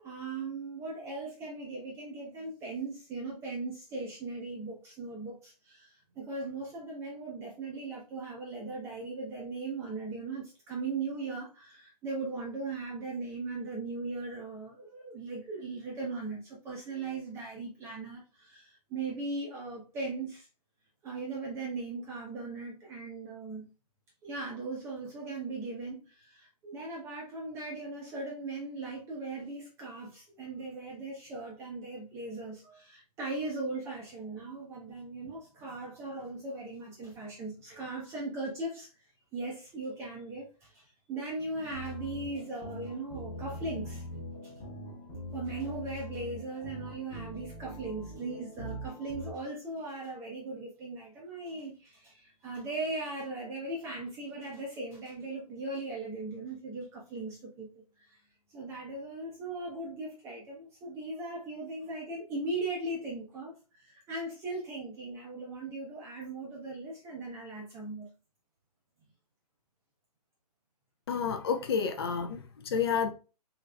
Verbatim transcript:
Um, what else can we give? We can give them pens, you know, pens, stationery, books, notebooks, because most of the men would definitely love to have a leather diary with their name on it. You know, it's coming New Year, they would want to have their name and the New Year uh, like written on it. So, personalized diary planner, maybe uh, pens, uh, you know, with their name carved on it, and um, yeah, those also can be given. Then apart from that, you know, certain men like to wear these scarves when they wear their shirt and their blazers. Tie is old fashioned now, but then you know, scarves are also very much in fashion. Scarves and kerchiefs, yes, you can give. Then you have these, uh, you know, cufflinks. For men who wear blazers and all, you have these cufflinks. These uh, cufflinks also are a very good gifting item. I uh, they are they're very fancy, but at the same time they look really elegant. You know, if you give cufflinks to people, so that is also a good gift item. So these are few things I can immediately think of. I'm still thinking. I would want you to add more to the list, and then I'll add some more. Uh, okay. Um, so yeah,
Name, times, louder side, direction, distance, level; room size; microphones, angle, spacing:
voice 1, 0.0-20.5 21.0-23.7 24.2-38.9 39.3-44.6 45.3-57.7 58.0-58.2 58.5-68.1, right 3 dB, 10° right, 0.6 m, -38 dB
sound 1, 41.7-49.3, left 1 dB, 15° left, 0.9 m, -42 dB
voice 2, 71.1-73.1, left 6 dB, 40° left, 0.5 m, -30 dB
3.5 x 3.1 x 2.3 m
figure-of-eight pair, 130°, 21 cm